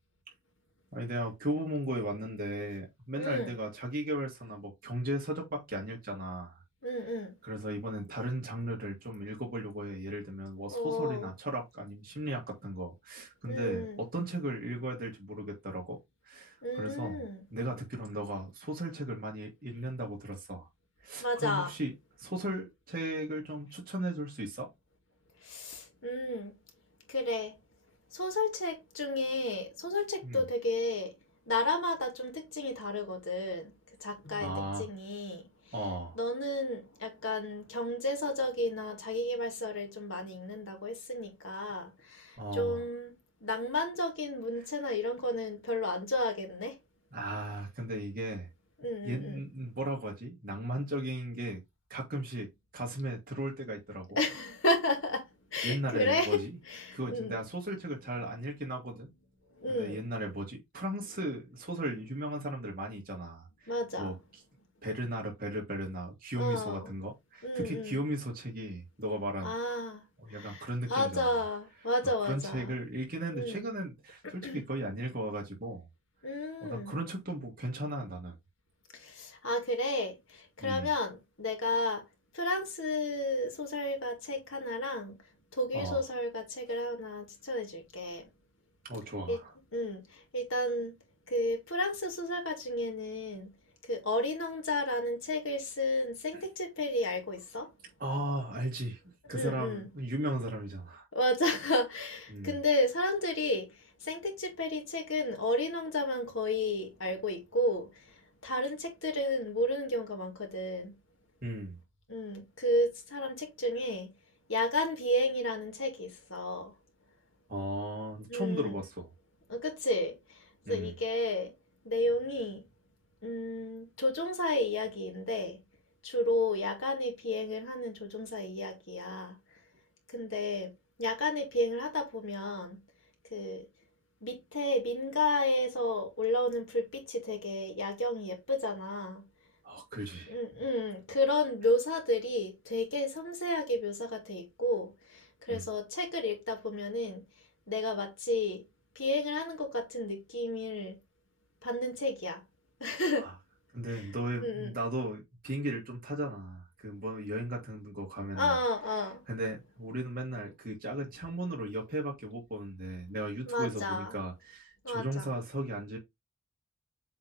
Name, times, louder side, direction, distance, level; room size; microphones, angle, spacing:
voice 1, 0.9-6.5 7.4-16.0 16.2-17.2 17.5-20.7 21.0-21.9 22.2-24.7 30.2-30.4 34.4-34.9 35.7-36.2 42.4-42.8 44.6-44.7 47.1-48.5 49.0-51.6 51.9-54.1 55.6-56.6 56.9-59.1 59.7-63.7 64.0-64.2 64.8-69.5 70.2-71.4 72.3-75.9 76.6-78.3 80.6-80.9 85.7-86.0 88.8-89.5 98.0-99.0 99.3-101.1 102.3-102.5 111.4-111.8 117.5-119.1 120.7-121.0 139.6-140.4 145.5-145.7 153.1-153.3 153.7-158.6 159.3-166.0, right 1 dB, 40° right, 2.6 m, -36 dB
voice 2, 3.1-3.5 6.8-7.3 10.7-11.3 13.5-14.0 16.6-17.4 21.2-21.7 25.4-26.6 27.1-27.6 28.1-31.1 31.5-33.7 34.0-35.5 36.1-46.8 48.8-49.4 54.2-55.3 55.5-56.4 56.7-57.4 59.6-60.0 63.7-64.1 66.3-66.9 67.4-68.0 69.4-70.0 70.3-72.7 73.3-73.6 74.4-74.6 76.2-77.0 78.9-82.0 82.3-85.2 85.5-88.2 89.3-89.4 89.7-91.0 91.3-93.5 93.9-97.7 99.3-99.9 101.1-103.8 104.0-107.9 108.4-110.9 112.1-114.1 114.5-116.7 118.3-118.7 119.5-120.4 120.7-121.5 121.8-122.6 123.2-125.6 126.0-129.4 130.1-130.7 131.0-132.8 133.3-133.7 134.2-139.2 140.3-147.2 147.7-148.6 149.0-151.0 151.6-152.4 152.8-153.3 153.9-154.0 154.4-154.7 158.3-159.2 163.5-164.1 164.8-165.3, left 1 dB, 65° left, 2.3 m, -32 dB
7.8 x 3.5 x 3.6 m
head